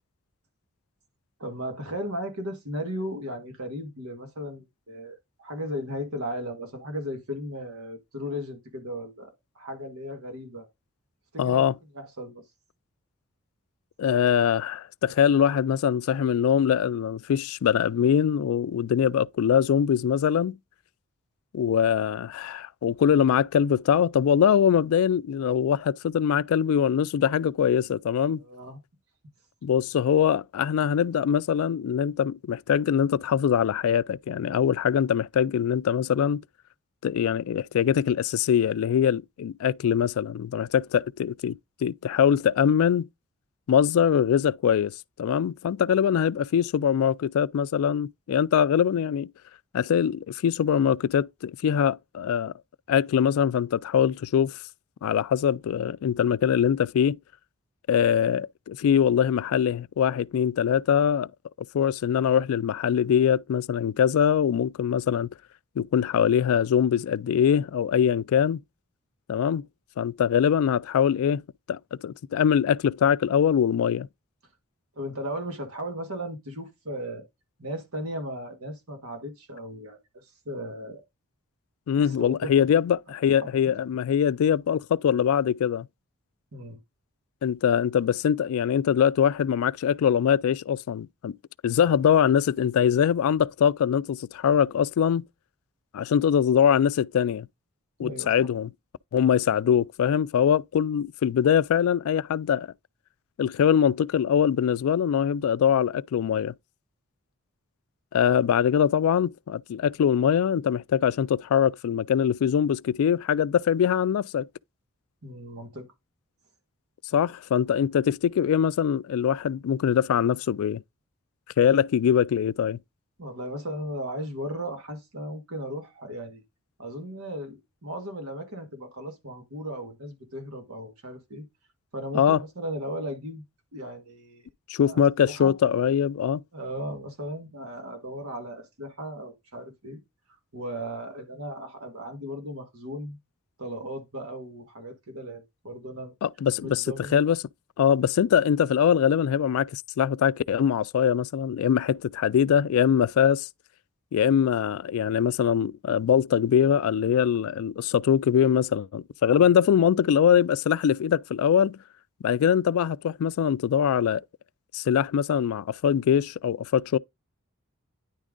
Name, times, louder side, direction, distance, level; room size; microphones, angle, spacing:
voice 1, 1.4-9.3 9.6-10.7 11.3-12.4 28.4-28.8 75.0-77.2 77.6-80.0 80.5-81.0 82.0-82.5 83.5-83.7 86.5-86.8 98.0-98.5 115.2-115.9 123.2-126.4 126.8-131.4 131.9-133.4 133.7-134.4 134.8-135.6 136.5-140.0 140.5-143.2 143.6-146.1 146.6-147.2 159.4-159.5, equal, 80° right, 1.8 m, -36 dB
voice 2, 11.4-11.7 14.0-20.6 21.5-28.4 29.6-36.4 37.0-41.5 41.8-43.1 43.7-49.3 49.7-52.5 52.9-54.6 55.0-57.2 57.9-61.3 61.7-65.3 65.8-68.6 69.3-69.6 70.0-71.4 71.7-74.1 81.9-85.9 87.4-91.4 91.6-95.2 95.9-97.5 98.0-98.7 99.1-102.7 103.4-106.5 108.1-114.5 117.1-120.8 121.6-122.8 132.1-132.4 134.7-136.4 146.2-146.8 147.1-147.4 147.8-153.5 154.1-161.8 162.2-164.2 164.7-167.0, left 8 dB, 80° left, 0.3 m, -23 dB
9.9 x 3.7 x 3.7 m
head